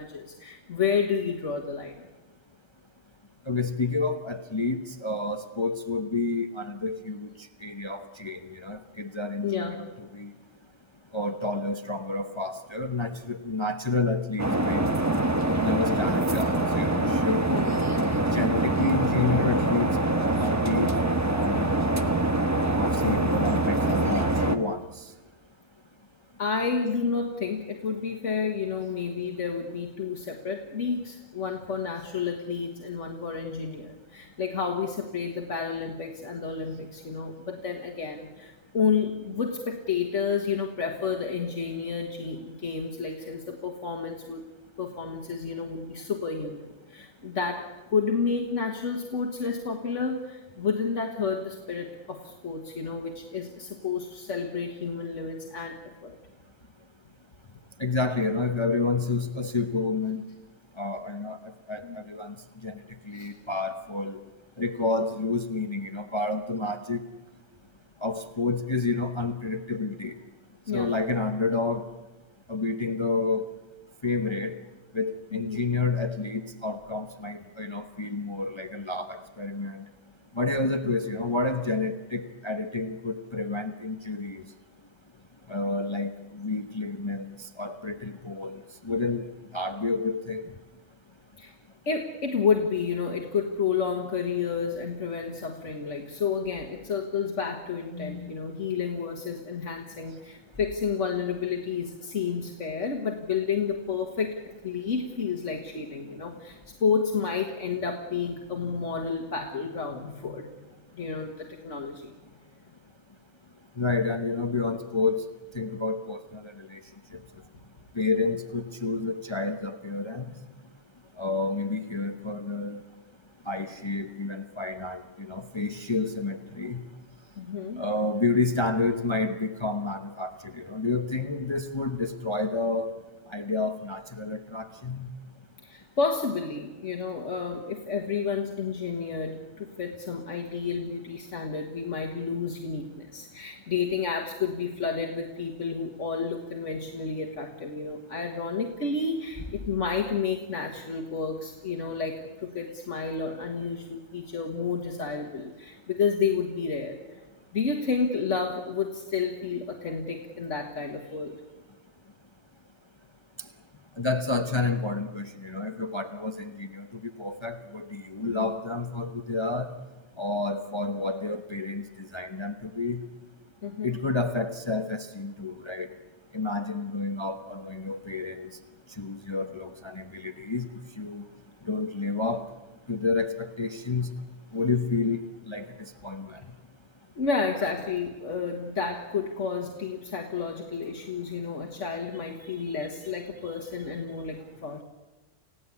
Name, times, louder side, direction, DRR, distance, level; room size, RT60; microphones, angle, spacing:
voice 1, 0.0-2.1 9.4-9.8 17.3-17.7 26.4-44.4 44.8-56.2 61.8-62.0 63.1-63.3 70.7-70.9 75.3-75.6 80.8-80.9 91.4-91.5 91.9-110.5 110.9-112.1 127.4-127.8 135.6-157.2 157.5-161.4 168.2-168.5 173.6-174.0 187.2-194.8, left 5 dB, 80° left, 2 dB, 2.0 m, -30 dB
voice 2, 3.5-7.3 7.6-10.3 11.1-14.8 15.6-17.5 18.3-19.9 20.4-21.8 22.8-24.8 57.8-60.2 60.8-61.4 61.7-62.3 62.6-62.8 63.1-64.2 64.6-67.0 68.0-70.2 70.7-71.9 72.5-73.5 74.0-74.6 74.9-79.8 80.4-84.4 85.5-88.6 88.8-89.2 89.5-90.5 97.9-98.4 113.8-115.3 115.5-116.8 118.0-120.4 121.2-122.8 123.5-126.8 127.8-132.9 133.3-135.1 164.0-169.7 170.2-173.0 173.8-175.9 176.3-178.5 179.0-180.7 181.0-181.3 181.6-182.5 182.9-184.1 184.5-185.2 185.5-185.7 186.0-186.4, left 3 dB, 25° left, 7 dB, 1.0 m, -29 dB
sound 1, 14.4-24.6, right 2 dB, 15° right, 1.0 m, -24 dB
29.0 x 16.5 x 8.5 m, 1.2 s
omnidirectional pair, 1.3 m